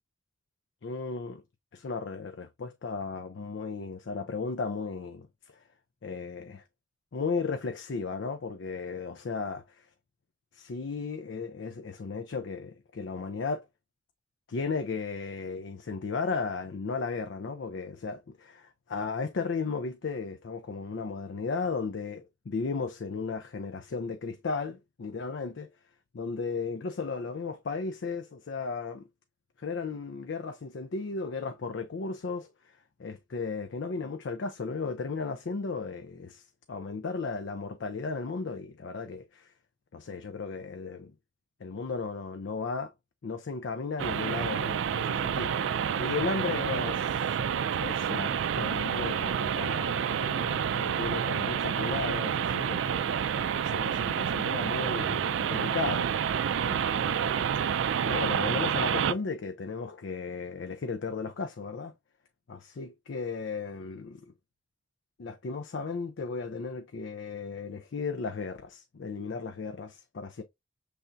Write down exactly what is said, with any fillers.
Mm, es una re- respuesta muy, o sea, una pregunta muy, eh, muy reflexiva, ¿no? Porque, o sea, sí, e- es, es un hecho que, que la humanidad tiene que incentivar a, no a la guerra, ¿no? Porque, o sea, a este ritmo, viste, estamos como en una modernidad donde vivimos en una generación de cristal, literalmente, donde incluso lo- los mismos países, o sea, generan guerras sin sentido, guerras por recursos, este, que no viene mucho al caso. Lo único que terminan haciendo es aumentar la, la mortalidad en el mundo y la verdad que no sé, yo creo que el, el mundo no, no, no va, no se encamina a ningún lado en, en ese sentido. Y el hambre es, es una cuestión muy, hay que tener mucho cuidado, es, es, es un, es un tema muy delicado, porque, bueno, volvemos a la cuestión de que tenemos que elegir el peor de los casos, ¿verdad? Así que, mm, lastimosamente voy a tener que elegir las guerras, eliminar las guerras para siempre.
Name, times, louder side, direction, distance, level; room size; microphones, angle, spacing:
voice 1, 0.8-1.4 1.7-5.6 6.0-6.6 7.1-9.9 10.5-13.7 14.5-25.7 26.1-29.1 29.6-39.5 39.9-41.1 41.6-42.9 43.2-47.4 47.8-56.1 56.6-57.5 58.0-61.9 62.5-64.2 65.2-70.4, left 4 dB, 75° left, 0.5 m, -35 dB
sound 1, 44.0-59.1, right 8 dB, 80° right, 0.3 m, -29 dB
5.6 x 3.4 x 2.5 m
head